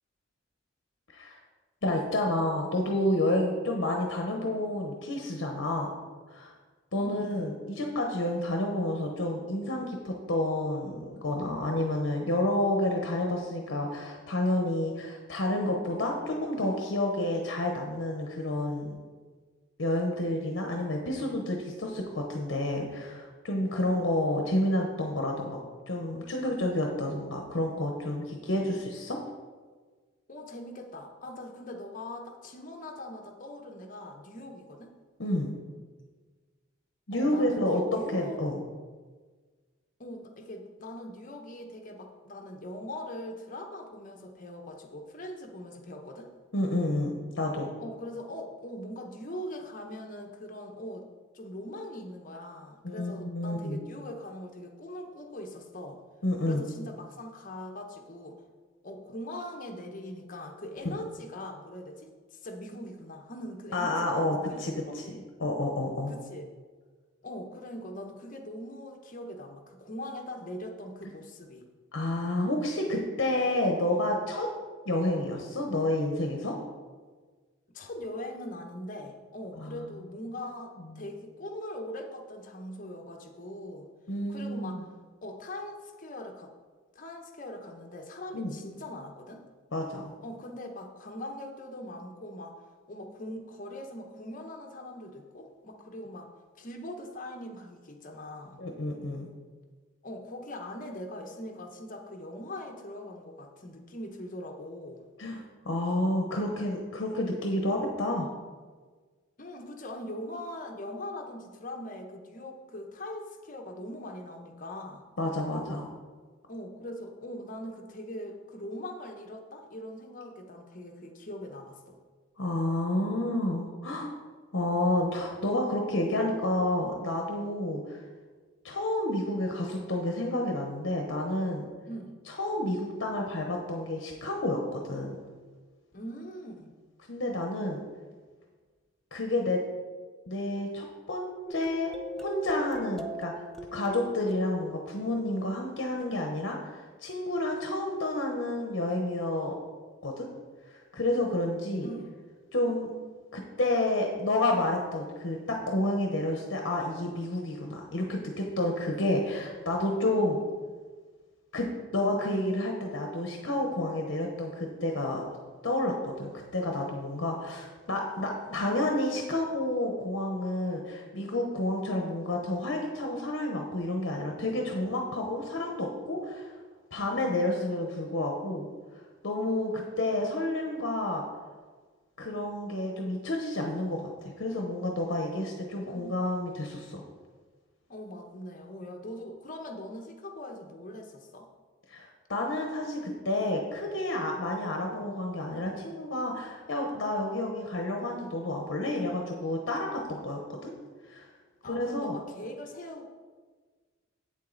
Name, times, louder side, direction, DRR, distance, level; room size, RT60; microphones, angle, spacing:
voice 1, 1.8-5.9 6.3-6.5 6.9-19.0 19.8-29.2 35.2-35.6 37.1-38.6 46.5-47.7 52.8-53.8 56.2-56.7 60.8-61.0 63.7-66.2 71.0-71.1 71.9-74.5 74.8-76.6 79.6-79.9 80.9-81.0 84.1-84.8 88.3-88.6 89.7-90.1 98.6-99.3 105.2-108.3 115.2-115.9 122.4-124.1 124.5-128.0 128.6-131.7 132.3-135.2 137.1-137.8 139.1-139.6 140.3-143.5 143.7-149.6 150.0-150.3 150.7-151.9 152.5-152.9 153.3-160.4 161.5-165.2 165.6-176.5 176.9-178.7 178.9-181.2 182.2-187.0 191.9-200.7 201.1-201.3 201.6-202.2, left 1 dB, 70° left, 2 dB, 0.9 m, -30 dB
voice 2, 7.0-7.5 30.3-34.9 37.1-38.5 40.0-46.3 47.8-51.1 51.3-56.0 56.5-58.4 58.8-65.1 66.1-66.5 67.2-71.6 77.7-83.9 84.3-84.8 85.2-86.5 86.9-89.4 90.2-92.5 92.9-96.3 96.6-98.6 100.0-105.0 109.4-115.0 116.5-122.0 131.9-132.1 135.9-136.7 151.8-152.1 185.8-186.2 187.9-191.5 201.6-203.0, left 1 dB, 45° left, 3 dB, 1.0 m, -41 dB
sound 1, 141.5-145.9, equal, ahead, 0.5 m, -42 dB
8.3 x 7.5 x 3.9 m, 1.4 s
head